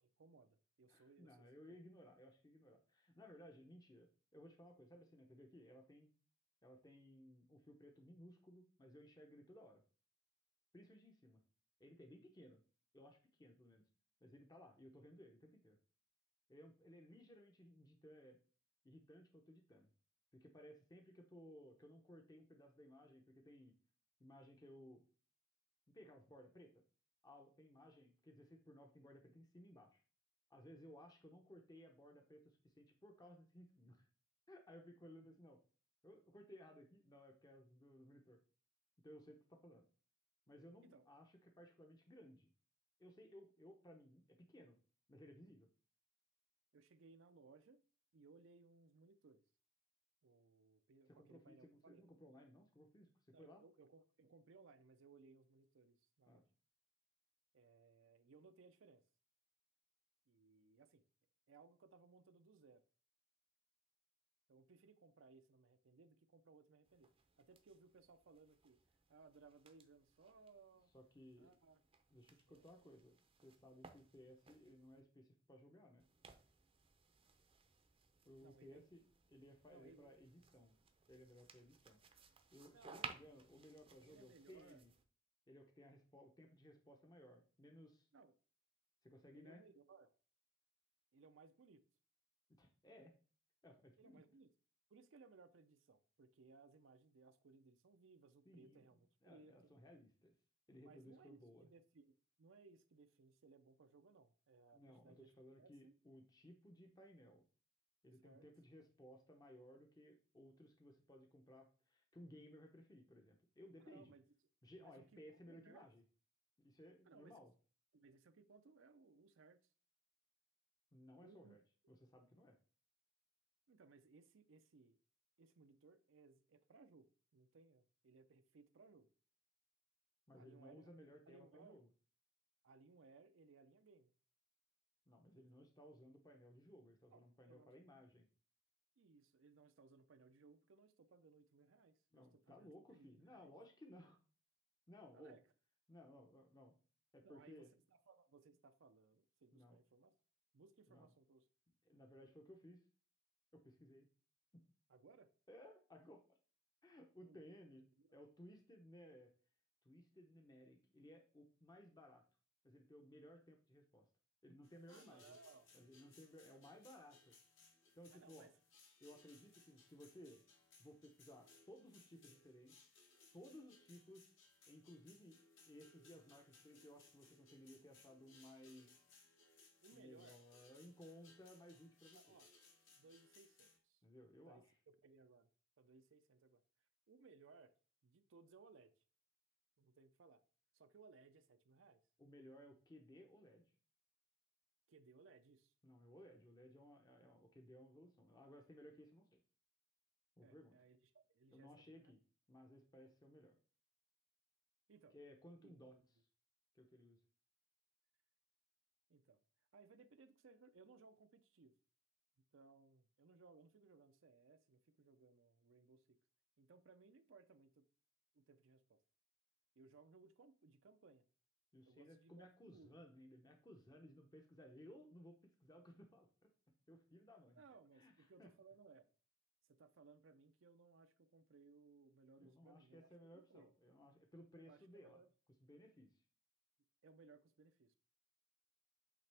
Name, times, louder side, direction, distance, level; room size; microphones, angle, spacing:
voice 1, 0.0-1.8 40.8-41.1 46.7-47.8 48.1-49.4 50.2-52.1 53.3-56.4 57.5-59.0 60.3-61.0 61.5-62.8 64.5-67.1 67.4-68.8 69.1-70.9 71.4-71.8 72.5-72.9 78.4-78.9 79.3-79.4 79.7-80.1 82.7-83.1 84.1-84.8 88.1-88.4 89.3-90.1 91.1-91.8 94.0-94.5 94.9-99.7 100.8-105.3 105.6-106.0 108.1-108.5 113.8-114.2 114.8-115.9 117.0-117.4 117.9-119.6 121.2-121.6 123.7-125.0 125.4-127.1 127.3-129.1 130.4-130.9 131.3-131.8 132.6-134.1 135.4-135.7 137.1-137.7 139.0-143.5 145.1-145.4 147.2-147.7 148.1-150.1 150.5-151.4 154.9-155.3 157.2-157.4 158.0-158.2 164.9-165.7 168.1-168.5 179.8-180.4 182.1-182.5 183.0-184.0 184.5-184.6 185.0-185.5 185.8-186.6 187.1-187.7 188.0-188.9 189.8-190.4 190.7-192.0 194.9-195.7 200.4-202.1 204.9-205.2 205.6-206.0 209.1-209.4 209.7-211.7 212.5-216.2 216.6-217.8 218.3-219.0 219.8-221.2 221.9-222.9 227.6-229.1 229.7-233.7 234.7-235.3 237.0-237.9, right 4 dB, 70° right, 0.5 m, -65 dB
voice 2, 0.9-6.1 6.6-9.8 10.7-11.4 11.8-12.6 12.9-13.9 14.2-15.8 16.5-18.4 18.8-19.9 20.3-23.8 24.2-25.1 25.9-26.8 27.2-30.0 30.5-34.1 34.5-35.6 36.0-38.4 39.0-39.9 40.5-42.5 43.0-44.8 45.1-45.7 51.1-53.6 56.3-56.4 70.9-71.6 72.1-73.2 73.4-76.0 78.2-79.0 79.3-80.7 81.1-82.0 82.5-84.9 85.5-88.1 89.0-89.6 92.6-93.1 93.6-94.2 98.5-98.9 99.2-100.3 100.7-101.7 104.7-107.5 108.0-114.1 114.6-116.0 116.6-117.5 120.9-121.6 121.9-122.6 130.3-131.9 135.1-138.3 142.1-144.2 144.9-145.4 145.9-146.8 147.1-147.7 149.5-149.8 150.9-151.1 151.8-152.8 153.5-154.1 154.5-154.6 155.5-156.4 156.8-157.9 158.1-159.3 159.8-162.2 162.6-164.1 164.4-165.4 165.7-167.3 168.0-168.5 169.0-170.4 170.8-172.9 173.3-174.3 174.7-178.9 179.9-182.4 184.0-184.8 192.2-193.7 195.8-199.4 200.4-200.8 201.5-202.2 202.5-203.6 205.1-206.3 206.7-207.2 221.7-226.5 226.9-227.6 227.9-228.5 232.4-235.2 235.6-236.2, equal, 20° left, 0.7 m, -61 dB
sound 1, 66.8-75.0 76.0-85.0, right 5 dB, 30° right, 0.6 m, -60 dB
sound 2, 164.6-183.8, left 4 dB, 65° left, 1.6 m, -68 dB
8.3 x 3.4 x 3.4 m
head